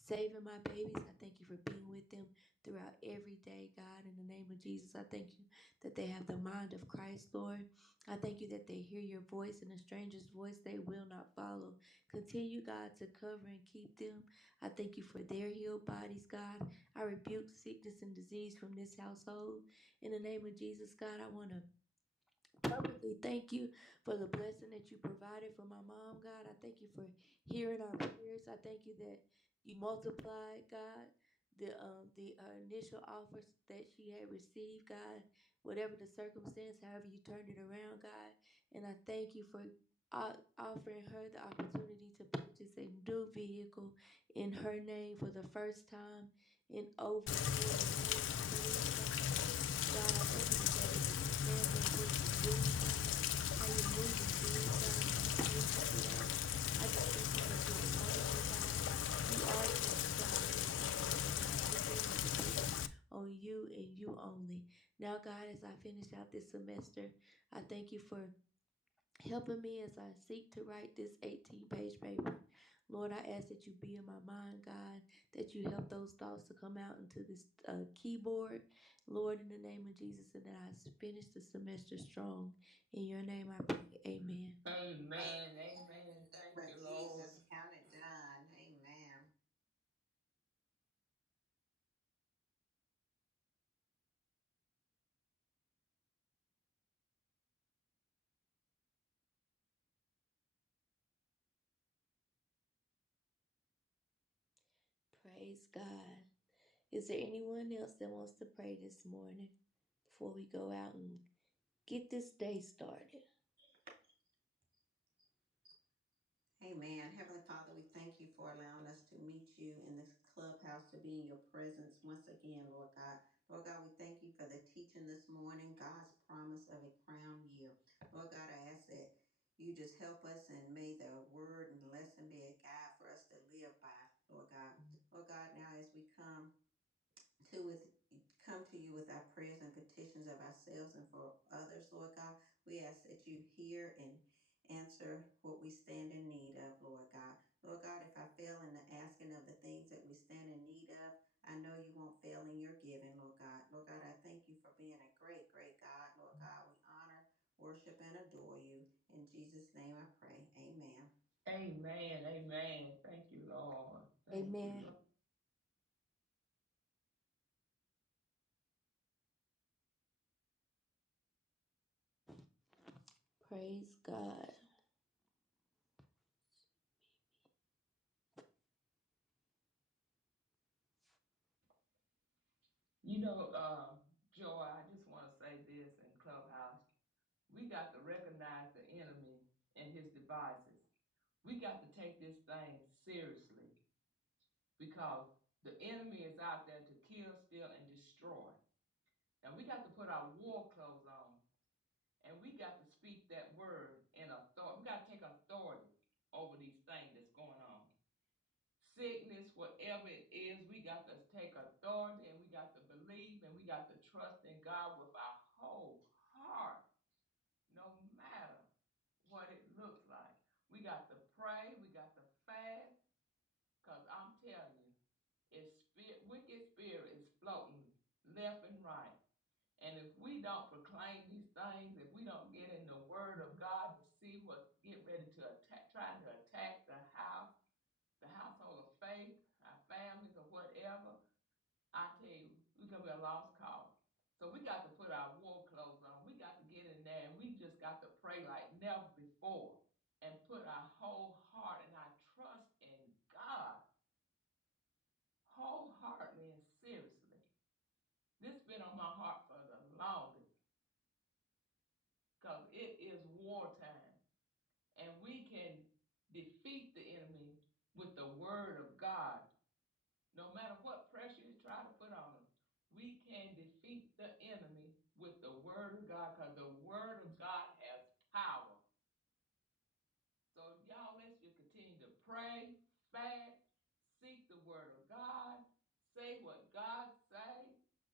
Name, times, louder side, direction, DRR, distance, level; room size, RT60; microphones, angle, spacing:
voice 1, 0.0-21.6 22.6-39.7 40.1-68.3 69.2-84.6 105.1-106.3 106.6-108.3 108.6-109.5 110.1-111.2 111.9-113.2 164.3-164.9 172.3-172.4 172.8-173.0 173.4-174.8 176.5-176.6 181.1-181.2, equal, ahead, 5 dB, 0.4 m, -48 dB
Rain, 47.3-62.9, left 8 dB, 80° left, 0.4 m, -37 dB
voice 2, 84.6-87.4 161.4-164.0 164.3-164.9 183.0-184.0 184.3-186.8 187.5-189.4 189.7-190.7 191.4-193.7 194.8-195.2 195.6-198.5 199.4-201.4 202.2-202.8 203.0-205.9 206.3-207.8 208.8-216.8 217.7-218.6 219.2-220.3 220.7-222.1 222.5-222.9 223.8-224.9 225.5-227.9 228.2-229.1 229.8-237.5 238.2-239.3 239.6-241.1 241.9-243.9 244.4-248.0 248.2-249.7 250.2-253.8 255.5-257.4 258.4-260.4 262.4-264.1 265.0-265.8 266.3-267.6 267.9-269.4 270.3-272.4 272.9-278.0 278.3-278.8 280.6-282.7 283.1-283.5 284.2-285.6 286.1-287.7, right 2 dB, 85° right, 0 dB, 2.6 m, -50 dB
voice 3, 85.2-89.3 113.6-113.8 115.6-115.7 116.6-129.2 129.6-136.5 137.4-157.2 157.6-161.1, right 1 dB, 55° right, -2 dB, 2.3 m, -54 dB
6.5 x 6.1 x 2.5 m, 0.40 s
head